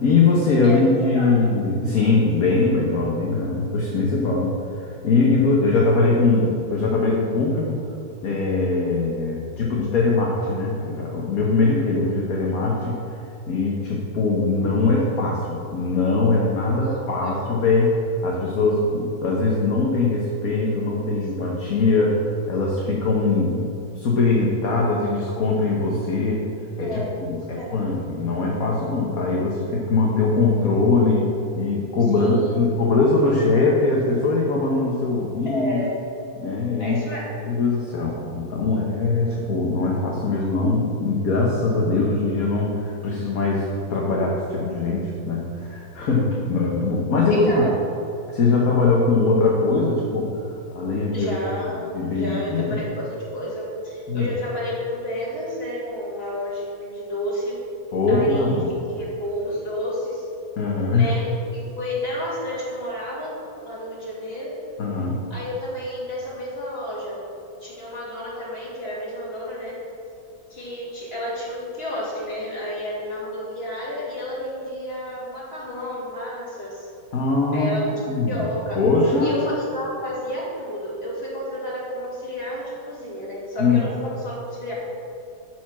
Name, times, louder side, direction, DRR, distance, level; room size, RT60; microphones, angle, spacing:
voice 1, 0.0-7.8 8.2-13.0 13.5-17.9 18.2-22.2 22.5-23.7 23.9-26.4 26.8-27.0 27.3-31.3 31.5-35.8 36.4-37.0 37.4-47.7 48.3-50.4 50.7-51.3 51.9-52.8 54.1-54.3 57.9-58.7 60.6-61.1 64.8-65.2 77.1-77.7 78.1-78.4 78.7-79.4 83.6-83.8, left 3 dB, 55° left, -3 dB, 1.5 m, -21 dB
voice 2, 1.0-1.4 16.8-17.4 26.8-27.1 27.5-27.8 32.1-32.9 35.4-35.9 36.8-37.3 47.3-47.7 51.1-57.6 58.1-58.6 58.9-60.3 60.9-63.4 63.6-64.6 65.3-67.2 67.6-69.8 70.5-76.9 77.5-78.8 79.2-84.7, left 1 dB, 30° left, -7 dB, 2.7 m, -31 dB
12.0 x 4.7 x 6.0 m, 2.6 s
omnidirectional pair, 2.1 m